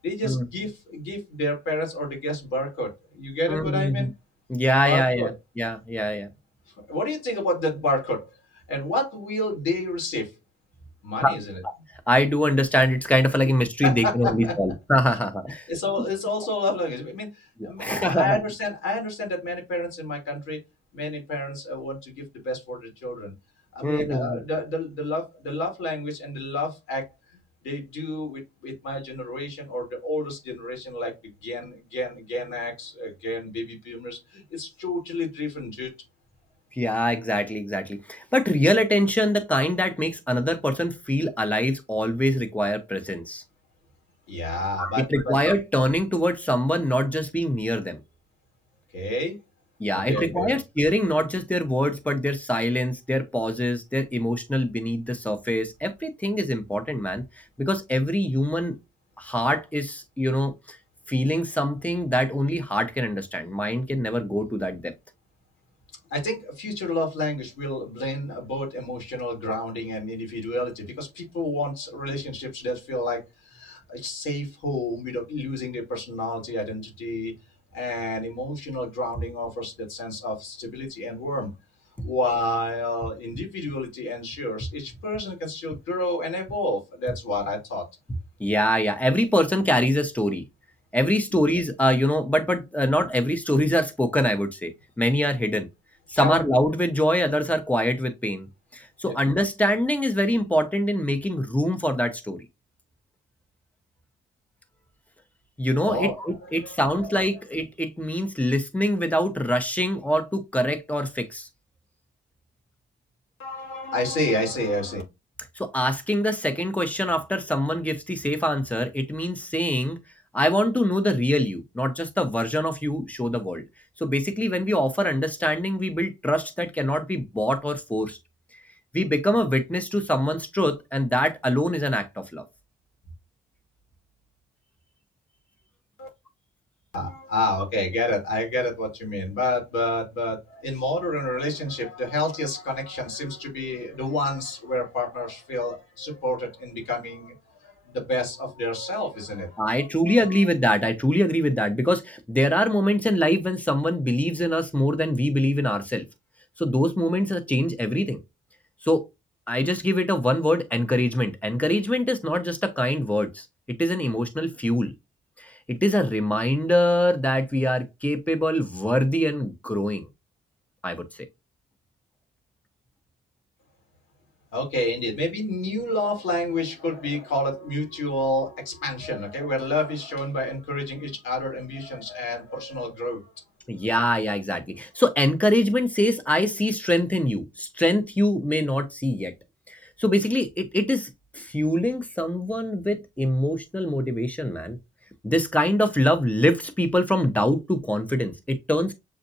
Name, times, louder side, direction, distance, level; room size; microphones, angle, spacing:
voice 1, 0.0-4.1 4.8-5.3 6.9-10.3 11.0-11.6 13.8-14.5 15.7-20.6 20.9-23.3 23.7-31.1 31.4-36.0 44.3-45.3 48.9-49.4 49.9-50.6 66.1-77.3 77.7-81.5 82.0-87.9 96.2-96.4 99.0-99.2 105.8-106.2 106.4-107.2 113.4-115.0 136.0-136.1 136.9-150.4 174.5-183.3, left 1 dB, 90° left, 2.3 m, -29 dB
voice 2, 3.5-4.1 4.5-5.3 5.6-6.3 11.2-11.3 12.1-15.7 17.8-18.4 23.8-24.4 36.7-43.4 44.8-48.0 49.8-57.2 57.6-58.8 59.2-60.8 61.1-64.9 88.4-90.4 90.9-95.7 96.1-102.4 105.6-111.5 115.6-120.0 120.3-123.6 124.0-128.2 128.9-132.4 149.6-156.0 156.6-158.2 158.8-159.0 159.5-163.4 163.8-164.9 165.4-170.1 170.8-171.0 183.7-189.3 189.7-194.8 195.2-198.9, left 1 dB, 5° left, 0.9 m, -24 dB
7.0 x 2.5 x 2.7 m
cardioid pair, 90°, 20 cm